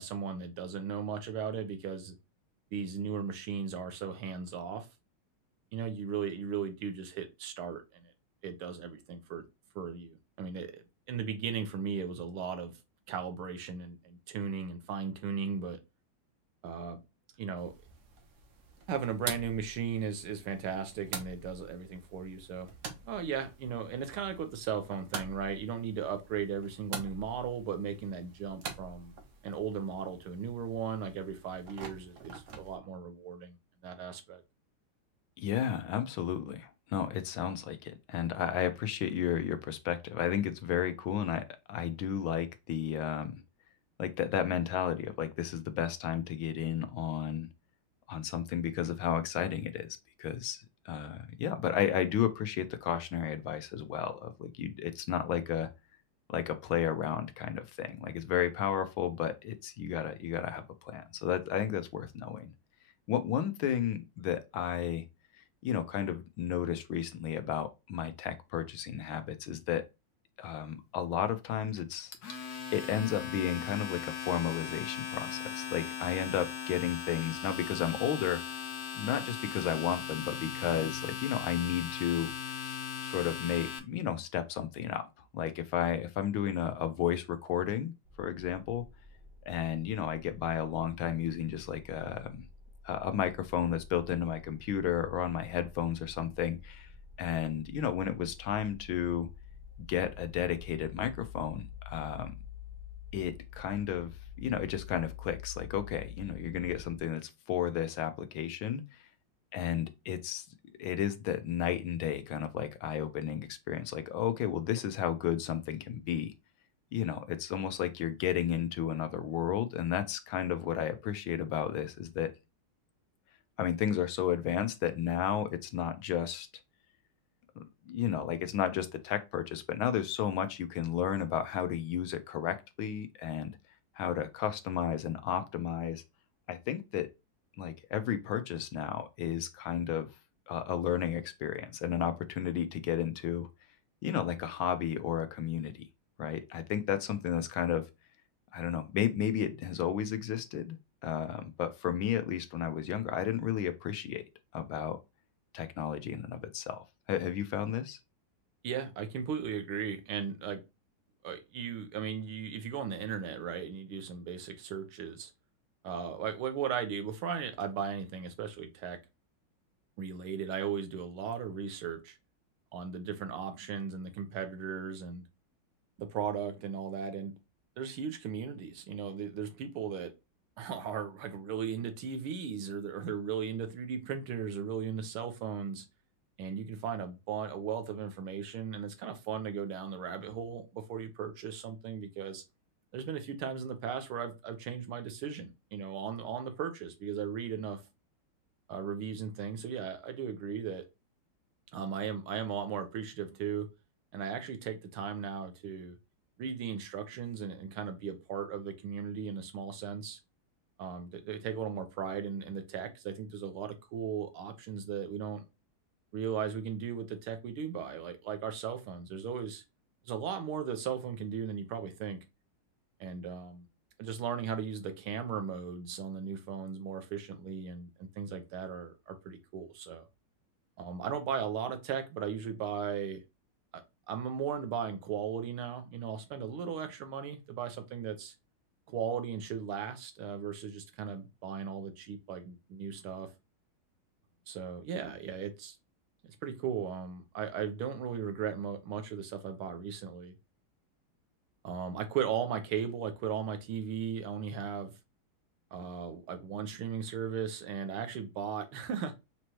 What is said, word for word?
someone that doesn't know much about it because these newer machines are so hands off. You know, you really you really do just hit start and it it does everything for for you. I mean, it, in the beginning for me, it was a lot of calibration and, and tuning and fine tuning, but uh, you know, having a brand new machine is is fantastic and it does everything for you. So, oh yeah, you know, and it's kind of like with the cell phone thing, right? You don't need to upgrade every single new model, but making that jump from an older model to a newer one, like every five years, is, is a lot more rewarding in that aspect. Yeah, absolutely. No, it sounds like it, and I, I appreciate your your perspective. I think it's very cool, and I I do like the um like that that mentality of like this is the best time to get in on on something because of how exciting it is. Because uh yeah, but I I do appreciate the cautionary advice as well of like you. It's not like a like a play around kind of thing. Like it's very powerful, but it's you gotta you gotta have a plan. So that I think that's worth knowing. What one thing that I you know, kind of noticed recently about my tech purchasing habits is that um, a lot of times it's it ends up being kind of like a formalization process. Like I end up getting things not because I'm older, not just because I want them, but because like you know I need to sort of make you know step something up. Like if I if I'm doing a, a voice recording, for example, and you know I get by a long time using just like a a a microphone that's built into my computer or on my headphones or something. And you know, when it was time to get a dedicated microphone, um, it kind of, you know, it just kind of clicks like, okay, you know, you're going to get something that's for this application. And it's, it is that night and day kind of like eye-opening experience. Like, oh, okay, well, this is how good something can be. You know, it's almost like you're getting into another world. And that's kind of what I appreciate about this is that, I mean, things are so advanced that now it's not just, you know, like it's not just the tech purchase, but now there's so much you can learn about how to use it correctly and how to customize and optimize. I think that like every purchase now is kind of a, a learning experience and an opportunity to get into, you know, like a hobby or a community, right? I think that's something that's kind of, I don't know, maybe, maybe it has always existed. Um, but for me, at least when I was younger, I didn't really appreciate about technology in and of itself. Ha- Have you found this? Yeah, I completely agree. And like uh, you, I mean, you if you go on the internet, right, and you do some basic searches, uh, like like what I do before I, I buy anything, especially tech related, I always do a lot of research on the different options and the competitors and the product and all that. And there's huge communities. You know, th- there's people that are like really into T Vs or they're, or they're really into three D printers or really into cell phones. And you can find a, bun- a wealth of information. And it's kind of fun to go down the rabbit hole before you purchase something because there's been a few times in the past where I've, I've changed my decision, you know, on the, on the purchase because I read enough uh, reviews and things. So yeah, I do agree that um, I am I am a lot more appreciative too, and I actually take the time now to read the instructions and, and kind of be a part of the community in a small sense. Um, they, they take a little more pride in, in the tech because I think there's a lot of cool options that we don't realize we can do with the tech we do buy, like like our cell phones. There's always there's a lot more that a cell phone can do than you probably think, and um, just learning how to use the camera modes on the new phones more efficiently and, and things like that are are pretty cool. So um, I don't buy a lot of tech, but I usually buy. I, I'm more into buying quality now. You know, I'll spend a little extra money to buy something that's quality and should last uh, versus just kind of buying all the cheap like new stuff. So yeah, yeah, it's it's pretty cool. Um, I I don't really regret mo- much of the stuff I bought recently. Um, I quit all my cable. I quit all my T V. I only have uh like one streaming service, and I actually bought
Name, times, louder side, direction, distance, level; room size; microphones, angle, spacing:
voice 1, 0.0-2.2 2.7-4.9 5.7-8.1 8.4-9.4 9.8-12.7 13.1-15.8 16.6-17.0 17.4-17.7 18.9-22.7 23.0-29.2 29.4-33.6 33.8-34.4 158.6-160.6 161.2-165.3 165.8-169.0 170.0-172.2 172.7-175.3 176.0-177.4 177.8-180.1 180.6-185.9 186.4-192.4 192.9-197.8 198.7-200.9 201.7-203.7 204.1-205.9 206.4-210.2 210.8-215.4 216.1-219.6 220.1-222.2 223.0-223.7 224.0-230.0 230.8-233.2 233.7-233.8 234.1-238.3 238.9-243.3 244.5-245.8 246.4-250.3 251.6-254.9 255.7-259.1, right 7 dB, 90° right, 1.8 m, -37 dB
sound 1, 17.6-32.8, right 5 dB, 60° right, 1.3 m, -46 dB
voice 2, 35.4-43.4 44.0-47.5 48.1-55.7 56.3-62.5 63.1-65.0 65.6-69.9 70.4-72.1 72.4-78.4 78.9-85.1 85.3-87.9 88.2-88.8 89.5-92.4 92.8-96.9 97.2-99.3 99.9-102.3 103.1-108.9 109.5-110.4 110.8-116.3 116.9-122.4 123.6-126.5 127.6-133.6 134.0-136.0 136.5-137.1 137.6-140.1 140.5-143.5 144.0-145.7 146.2-147.9 148.5-150.8 151.0-154.2 154.5-155.0 155.5-158.0, left 10 dB, 75° left, 1.4 m, -33 dB
Domestic sounds home sounds, 71.9-83.8, left 7 dB, 60° left, 1.2 m, -39 dB
sound 2, 88.1-107.0, left 7 dB, 30° right, 1.0 m, -48 dB
5.1 x 3.1 x 2.8 m
omnidirectional pair, 2.3 m